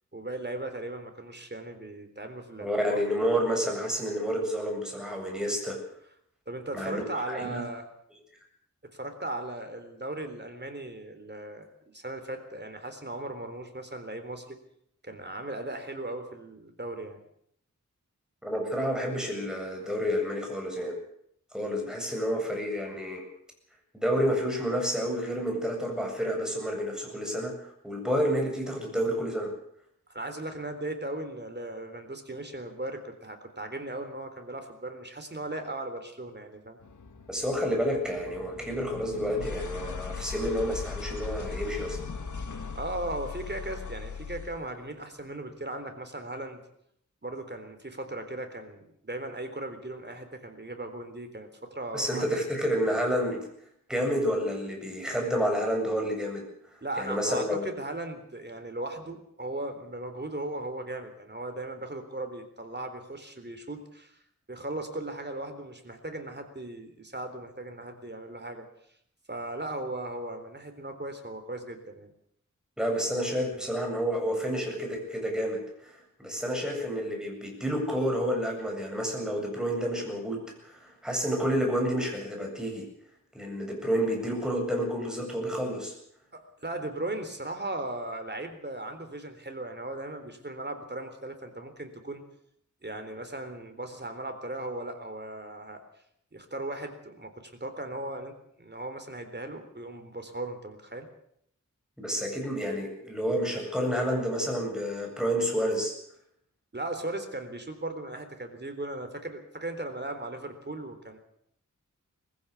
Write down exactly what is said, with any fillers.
وباقي اللعيبه تقريبا ما كانوش يعني بيتعاملوا في هو الاعتراف. يعني نيمار مثلا، حاسس ان نيمار اتظلم بصراحه، وانيستا، طب انت مع اتفرجت انهم على لعيبه. اتفرجت على الدوري الالماني ال- السنه اللي فاتت؟ يعني حاسس ان عمر مرموش مثلا لعيب مصري كان عامل اداء حلو قوي في الدوري يعني. انا بصراحه ما بحبش الدوري الالماني خالص يعني، خالص. بحس ان هو فريق يعني دوري ما فيهوش منافسه قوي غير من ثلاث اربع فرق بس، هم اللي بينافسوا كل سنه، والبايرن هي اللي بتيجي تاخد الدوري كل سنه. انا عايز اقول لك ان انا اتضايقت قوي ان ليفاندوسكي مشي من البايرن. كنت كنت عاجبني قوي ان هو كان بيلعب في البايرن. مش حاسس ان هو لايق قوي على برشلونه يعني، فاهم؟ بس هو خلي بالك يعني، هو كبر خلاص دلوقتي يعني، هو في سن ان هو ما يستحقش ان هو يمشي اصلا. اه هو في كده كده يعني، في كده كده مهاجمين احسن منه بكتير. عندك مثلا هالاند، برضو كان في فتره كده كان دايما اي كره بتجيله من اي حته كان بيجيبها جون. دي كانت فتره بس انت عظيمه. تفتكر ان هالاند جامد، ولا اللي بيخدم على هالاند هو اللي جامد؟ لا يعني انا انا مثلا لو اعتقد هالاند يعني لوحده هو بمجهوده هو هو جامد يعني. هو دايما بياخد الكرة بيطلعها بيخش بيشوط بيخلص كل حاجة لوحده. مش محتاج ان حد يساعده، محتاج ان حد يعمل له حاجة. فلا هو هو من ناحية ان هو كويس، هو كويس جدا يعني. لا، بس انا شايف بصراحه ان هو هو فينيشر كده كده جامد. بس انا شايف ان اللي بي- بيديله الكور هو اللي اجمد يعني. مثلا لو دي بروين ده مش موجود، حاسس ان كل الاجوان دي مش كانت هتبقى تيجي، لان دي بروين بيديله الكوره قدام الجون بالظبط وهو بيخلص. لا دي بروين الصراحة لعيب عنده فيجن حلو يعني. هو دايما بيشوف الملعب بطريقة مختلفة. انت ممكن تكون يعني مثلا باصص على الملعب بطريقة، هو لا هو ه- يختار واحد ما كنتش متوقع ان هو ان هو مثلا هيديها له ويقوم باصها له. انت متخيل؟ بس اكيد يعني اللي هو مش هتقارن هالاند مثلا ببرايم سواريز. لا سواريز كان بيشوط برضو من اي حته كانت بتيجي جول. انا فاكر فاكر انت لما لعب مع ليفربول وكان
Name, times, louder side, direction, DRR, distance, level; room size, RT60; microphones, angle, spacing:
voice 1, 0.1-3.0 6.5-7.9 8.9-11.7 11.9-14.6 15.0-17.2 30.1-36.8 42.8-46.6 47.2-52.4 56.8-64.1 64.5-68.7 69.3-72.1 86.3-92.2 92.8-95.8 96.3-101.1 106.7-111.2, right 2 dB, 35° right, 6 dB, 3.7 m, -37 dB
voice 2, 2.6-5.8 6.7-7.6 18.4-20.9 21.5-23.2 23.9-29.5 37.3-42.0 51.9-53.5 53.9-56.4 57.0-57.7 72.8-75.9 76.2-82.8 83.3-85.9 102.0-105.9, equal, ahead, 1 dB, 7.8 m, -29 dB
sound 1, 36.8-44.7, left 5 dB, 70° left, 1.9 m, -39 dB
21.0 x 15.0 x 8.4 m, 0.71 s
wide cardioid pair, 80°, 31 cm